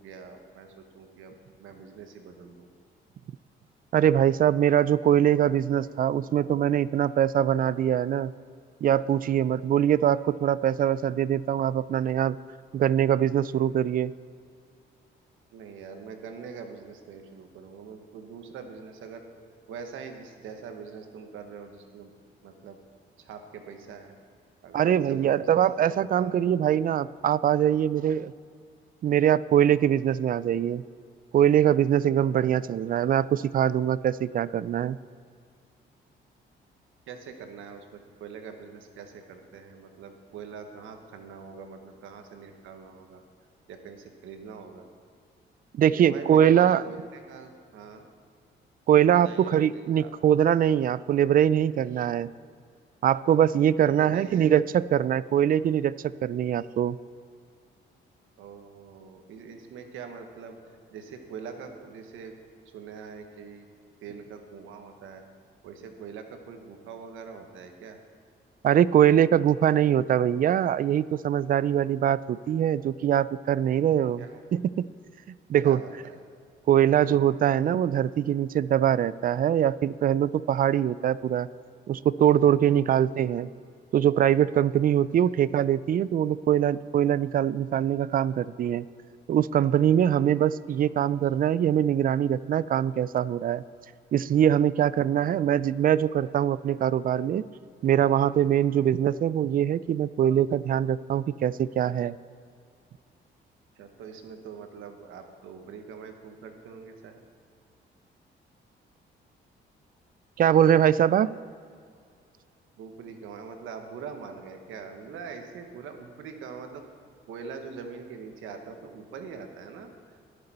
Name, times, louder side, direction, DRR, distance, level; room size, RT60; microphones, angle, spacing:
voice 1, 0.0-1.3 1.6-2.7 15.5-19.2 19.7-22.1 22.4-22.8 23.2-24.2 24.6-26.6 32.4-32.6 37.1-43.2 43.7-44.9 45.8-48.1 49.2-50.1 53.8-54.5 58.4-62.4 62.7-63.7 64.0-65.2 65.6-68.0 74.2-74.4 75.6-76.2 85.2-85.3 90.8-91.0 95.1-95.5 103.7-107.2 112.8-116.8 117.3-120.2, right 6 dB, 85° right, 5 dB, 1.2 m, -43 dB
voice 2, 3.9-8.3 8.8-12.4 12.7-14.1 24.7-28.3 29.0-30.8 31.3-35.0 45.7-46.8 48.9-52.3 53.0-57.0 68.6-74.2 74.5-74.9 75.5-75.8 76.7-81.5 81.9-83.5 83.9-88.8 89.3-93.6 94.1-97.4 97.8-102.2 110.4-111.3, right 10 dB, 45° right, 18 dB, 0.4 m, -23 dB
19.5 x 6.8 x 4.3 m, 2.3 s
cardioid pair, 90°, 20 cm